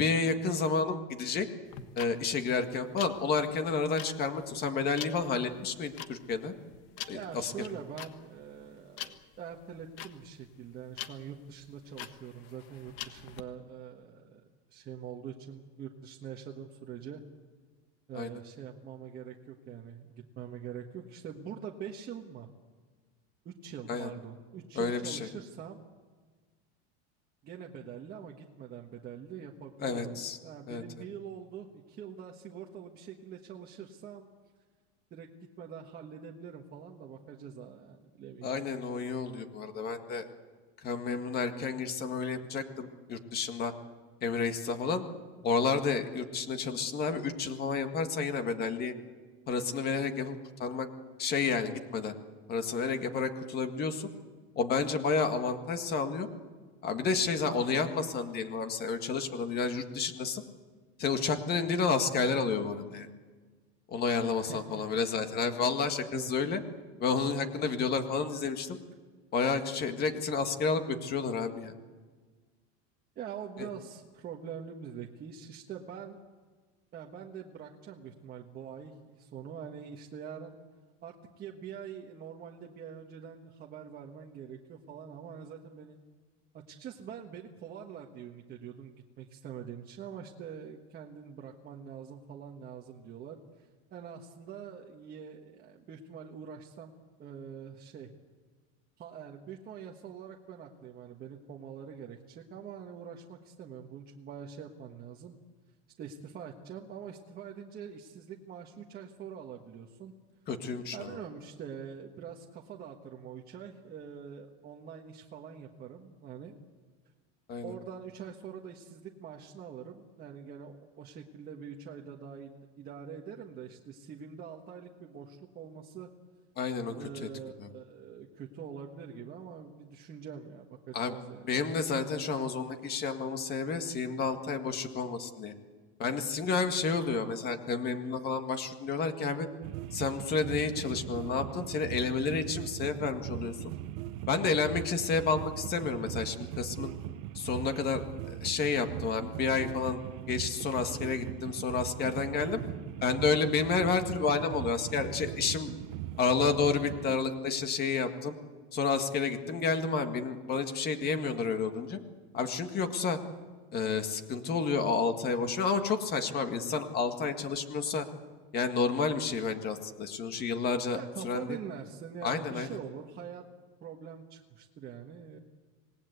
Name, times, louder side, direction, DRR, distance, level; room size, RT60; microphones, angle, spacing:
voice 1, 0.0-1.5 2.0-6.5 7.1-7.5 18.1-18.3 23.9-24.1 24.8-25.3 29.8-30.4 30.7-30.8 38.4-40.3 40.8-43.7 44.2-45.0 45.4-48.9 49.5-50.9 51.2-52.1 52.5-54.1 54.6-56.3 56.8-60.4 61.0-63.1 63.9-66.6 67.0-68.8 69.3-71.7 73.6-73.7 110.5-111.2 117.5-117.7 126.6-126.9 127.2-127.3 127.6-127.7 130.9-131.2 131.4-135.5 136.0-139.5 139.9-143.6 144.3-146.9 147.3-150.0 150.3-152.6 153.0-155.8 156.2-158.4 158.7-162.0 162.3-163.2 163.7-168.1 168.5-171.5 172.2-172.7, left 5 dB, 30° left, 7 dB, 1.9 m, -30 dB
sound 1, 1.7-13.4, left 11 dB, 55° left, 1.5 m, -45 dB
voice 2, 7.1-17.2 18.1-22.5 23.4-25.8 27.4-34.3 35.1-35.3 35.6-38.7 64.3-64.8 66.1-66.3 73.1-76.2 76.9-80.6 81.0-86.0 86.5-96.9 97.2-98.1 99.0-105.3 106.0-110.1 110.9-116.6 117.6-126.1 126.9-131.6 152.5-152.9 170.9-173.4 173.8-175.4, right 7 dB, 25° right, 0 dB, 1.5 m, -44 dB
sound 2, 139.6-157.2, right 14 dB, 55° right, 0.9 m, -40 dB
27.0 x 19.0 x 8.3 m, 1.4 s
supercardioid pair, 160°, 34 cm